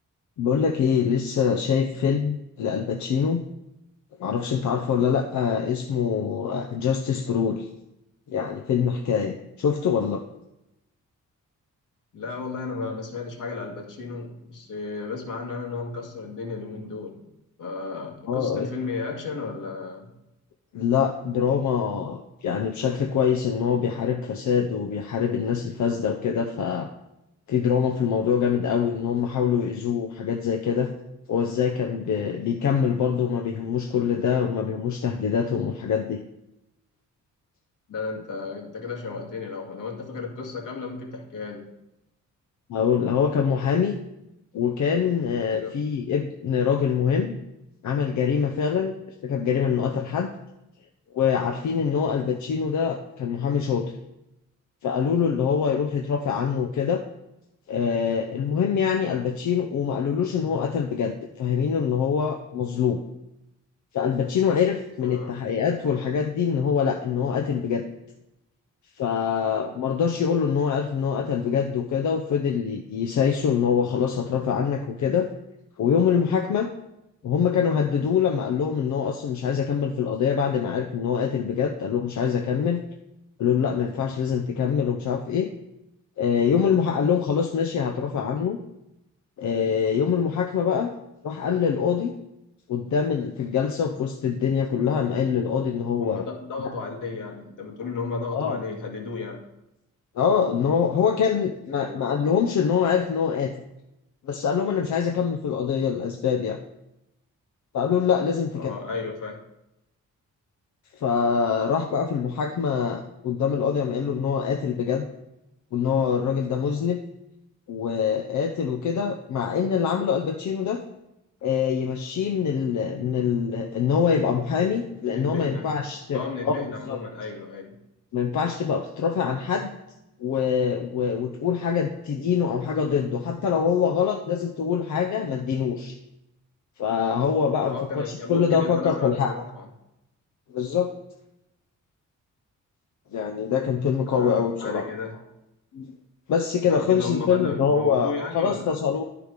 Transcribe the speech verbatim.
بقول لك ايه، لسه شايف فيلم لالباتشينو. معرفش انت عارفه ولا لا، اسمه جاستس برول. يعني فيلم حكايه، شفته ولا لا؟ لا والله انا ما ما سمعتش حاجه لالباتشينو، بس بسمع عنه انا ان هو مكسر الدنيا اليومين دول. فقصه اه. الفيلم ايه، اكشن ولا؟ لا، دراما يعني بشكل كويس، ان هو بيحارب فساد وبيحارب الناس الفاسده وكده. ففي دراما في الموضوع جامد قوي، ان هم حاولوا يأذوه حاجات زي كده. هو ازاي كان بي- بيكمل برضه، وما بيهموش كل ده وما بيهموش تهديداتهم والحاجات دي. ده انت انت كده شوقتني. لو لو انت فاكر القصه كامله ممكن تحكيها لي. هقول هو كان محامي، وكان آه، ايوه. في ابن راجل مهم عمل جريمة فعلا، ارتكب جريمة انه قتل حد. وعارفين ان هو الباتشينو ده كان محامي شاطر، فقالوا له اللي هو يروح يترافع عنه وكده. آه، المهم يعني الباتشينو، وما قالولوش ان هو قتل بجد، فاهمينه ان هو مظلوم. فالباتشينو عرف من اه. التحقيقات والحاجات دي ان هو لا، ان هو قتل بجد. فمرضاش يقول له ان هو عارف ان هو قتل بجد وكده، وفضل يسايسه ان هو خلاص هترافع عنك وكده. ويوم المحاكمة، وهم كانوا هددوه لما قال لهم ان هو اصلا مش عايز يكمل في القضية بعد ما عرف ان هو قاتل بجد. قال لهم مش عايز اكمل. قالوا له لا، ما ينفعش، لازم تكمل ومش عارف ايه. آه، يوم المحاكمة قال لهم خلاص ماشي هترافع عنه. آه، يوم المحاكمة بقى راح قال للقاضي قدام ال- في الجلسة وفي وسط الدنيا كلها، قام قال للقاضي ان هم هو ضغطوا عليه، يعني انت بتقول ان هم ضغطوا اه عليه هددوه يعني؟ اه ان هو هو كان ما, ما قال لهمش ان هو عارف ان هو قاتل، بس قال لهم انا مش عايز اكمل في القضية الاسباب يعني. فقالوا له لا، لازم تكمل. اه، ايوه فاهم. فراح بقى في المحاكمة قدام القاضي، قام قايل له إن هو قاتل بجد، وإن هو الراجل ده مذنب وقاتل وكده، مع إن اللي عمله الباتشينو ده آه، يمشيه من ال من ال إن هو يبقى محامي، من لأن هو ما المهنه. ينفعش اه، تبقى من آه المهنه بالظبط. عموما، ايوه ايوه. ما ينفعش تبقى بتترافع عن حد و... و... وتقول حاجة تدينه أو حاجة ضده، حتى لو هو غلط لازم تقول حاجة ما تدينوش. فهو بقى ما اه، كان فكرش في كان كل ده، ممكن يقول فكر في مثلا الحق. المواقعه. بالظبط. يعني ده كان فيلم قوي أوي فبعد بصراحة. كده بس كده بعد كده خلص هم الفيلم ان بدأوا هو يموتوه يعني خلاص ولا؟ فصلوه.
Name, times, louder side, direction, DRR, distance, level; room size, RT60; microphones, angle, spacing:
voice 1, 0.4-3.4 4.2-7.7 8.3-10.2 18.3-18.7 20.7-26.9 27.5-30.9 31.3-36.2 42.7-44.0 44.5-47.4 47.8-48.9 49.2-50.3 51.1-53.9 54.8-57.0 57.7-63.0 63.9-67.8 69.0-75.3 75.8-76.7 77.2-82.8 83.4-85.5 86.2-88.6 89.4-90.9 91.2-92.1 92.7-96.2 96.6-96.7 98.3-98.6 100.2-103.6 104.2-106.6 107.7-108.8 110.9-115.0 115.7-117.0 117.7-120.8 121.4-126.6 126.9-127.0 128.1-129.7 130.2-135.9 136.8-139.3 140.5-140.9 143.1-144.9 145.7-145.9 146.3-149.0, left 7 dB, 70° left, 4 dB, 0.7 m, -24 dB
voice 2, 12.1-17.3 17.6-20.1 37.9-41.7 45.5-45.7 65.0-65.4 96.0-99.5 101.7-102.1 108.6-109.4 124.9-125.7 126.1-127.8 137.7-139.7 144.1-145.2 146.7-148.8, left 4 dB, 85° left, 0 dB, 2.1 m, -34 dB
11.0 x 4.8 x 5.1 m, 0.90 s
wide cardioid pair, 175°, 31 cm